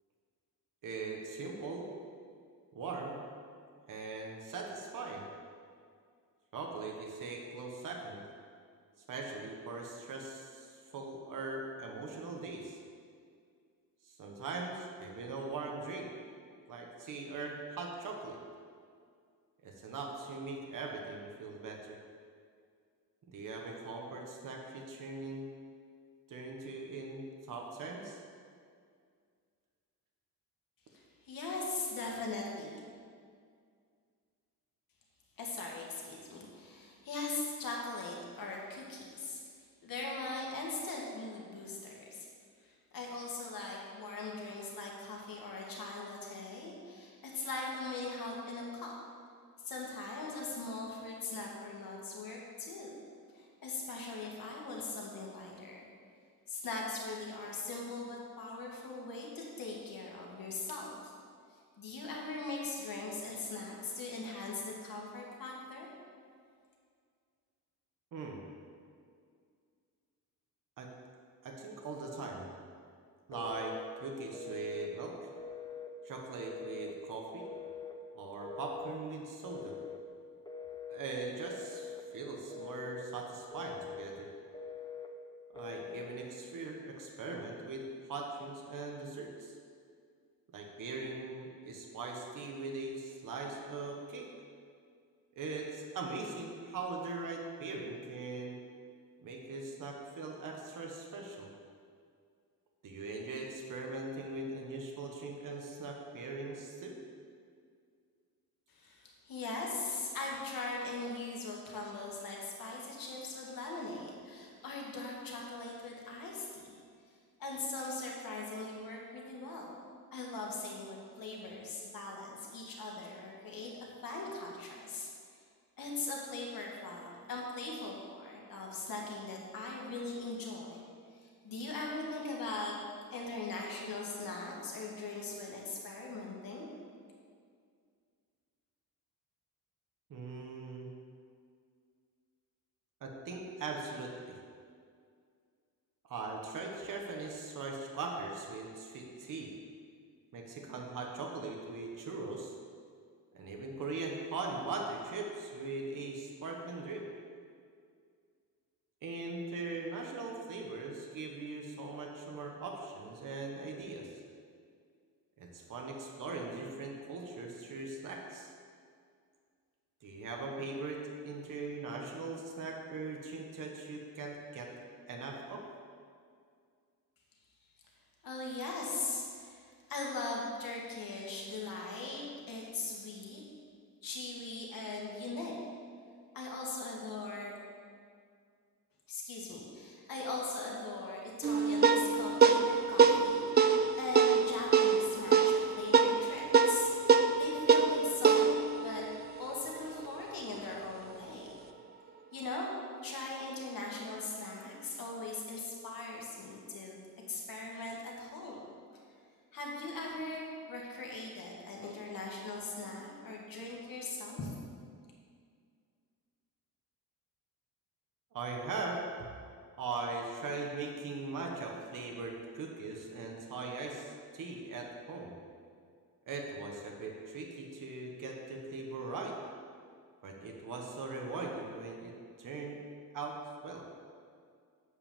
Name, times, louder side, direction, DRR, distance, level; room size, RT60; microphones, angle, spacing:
voice 1, 0.8-1.9 2.7-3.2 3.9-5.3 6.5-8.2 9.1-12.8 14.1-16.1 16.7-18.4 19.6-22.0 23.3-25.5 26.3-28.2 68.1-68.4 70.8-70.9 71.4-72.4 73.3-73.7 74.0-75.2 76.0-77.5 78.1-79.8 80.9-84.3 85.5-89.6 90.5-94.3 95.4-98.5 99.2-101.5 102.8-107.0 140.1-140.9 143.0-144.4 146.1-149.5 150.3-152.5 153.3-157.0 159.0-164.2 165.4-168.5 170.0-174.7 175.1-175.6 218.3-219.3 219.8-225.3 226.3-229.4 230.2-232.8 233.1-233.4 233.6-233.8, right 3 dB, 65° right, 1 dB, 1.2 m, -40 dB
voice 2, 30.9-32.8 35.4-39.4 39.8-42.3 42.6-48.9 49.6-52.9 53.3-55.9 56.5-61.1 61.8-65.9 108.7-116.6 117.4-119.8 120.1-125.1 125.8-130.8 131.1-132.8 133.1-136.7 178.2-183.4 184.0-185.5 186.3-187.5 189.1-193.5 193.9-196.9 197.3-199.1 199.4-201.5 202.3-202.7 203.0-207.0 207.3-208.6 209.5-214.5, left 3 dB, 70° left, -1 dB, 2.0 m, -40 dB
Telephone, 73.3-73.9 74.3-74.9 75.4-75.9 76.4-76.9 77.4-78.0 78.4-79.0 79.4-80.0 80.4-81.0 81.5-82.0 82.5-83.1 83.5-84.1 84.5-85.1 85.5-86.1, left 7 dB, 10° left, 0.7 m, -44 dB
sound 1, 191.4-200.2, right 5 dB, 30° right, 0.5 m, -26 dB
8.0 x 5.4 x 7.3 m, 2.1 s
cardioid pair, 120°, 35 cm